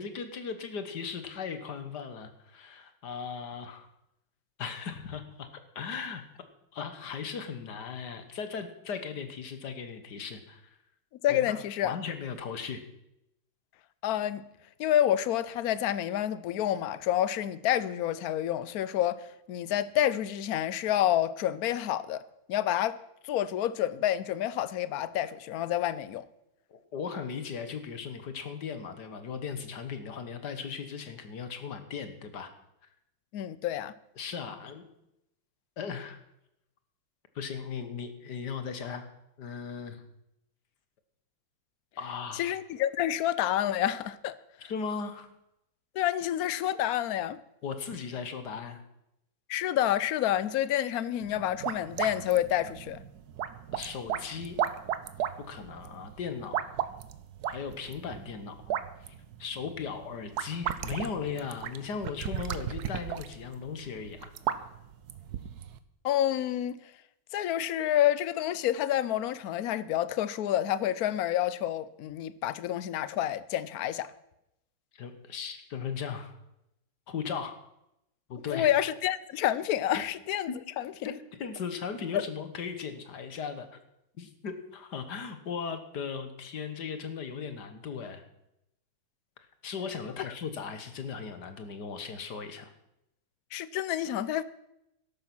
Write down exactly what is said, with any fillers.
这个这个这个提示太宽泛了啊！啊，还是很难哎！再再再给点提示，再给点提示，再给点提示，完全没有头绪。呃，因为我说它在家里面一般都不用嘛，主要是你带出去之后才会用，所以说你在带出去之前是要准备好的，你要把它做足了准备，你准备好才可以把它带出去，然后在外面用。我很理解，就比如说你会充电嘛，对吧？如果电子产品的话，你要带出去之前肯定要充满电，对吧？嗯，对啊。是啊，呃，不行，你你你让我再想想，嗯其实啊，你已经在说答案了呀。是吗？对啊，你已经在说答案了呀。我自己在说答案。是的，是的，你作为电子产品，你要把它充满电才会带出去。手机不可能啊，电脑还有平板电脑、手表、耳机没有了呀。你像我出门我就带那么几样东西而已啊。嗯，再就是这个东西，它在某种场合下是比较特殊的，它会专门要求嗯你把这个东西拿出来检查一下。身身份证、护照，不对，对呀，是电子产品啊，是电子产品。电子产品有什么可以检查一下的？我的天，这个真的有点难度哎。是我想的太复杂，还是真的很有难度？你跟我先说一下。是真的，你想太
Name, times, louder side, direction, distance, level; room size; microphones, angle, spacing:
voice 1, 0.0-3.9 4.6-5.5 5.8-6.2 6.7-10.8 11.3-11.5 11.8-12.8 26.7-32.5 34.2-34.8 35.8-36.2 37.4-39.1 39.4-40.0 42.0-42.5 44.7-45.3 47.6-48.8 53.7-54.6 55.4-56.7 57.4-58.6 59.0-64.3 74.9-76.3 77.1-77.6 78.3-78.7 79.9-80.0 80.5-80.6 81.0-83.8 84.2-88.2 89.6-92.7, left 6 dB, 55° left, 1.9 m, -37 dB
voice 2, 11.2-12.0 14.0-14.4 14.8-22.2 22.5-23.0 23.2-26.3 33.3-33.9 42.4-44.4 46.0-47.4 49.5-53.0 66.0-66.8 67.3-74.1 78.5-80.5 80.8-81.1 82.1-82.2 93.5-94.4, left 12 dB, 75° left, 0.8 m, -28 dB
sound 1, 51.2-65.8, right 10 dB, 65° right, 1.1 m, -36 dB
13.0 x 11.5 x 6.1 m
omnidirectional pair, 2.2 m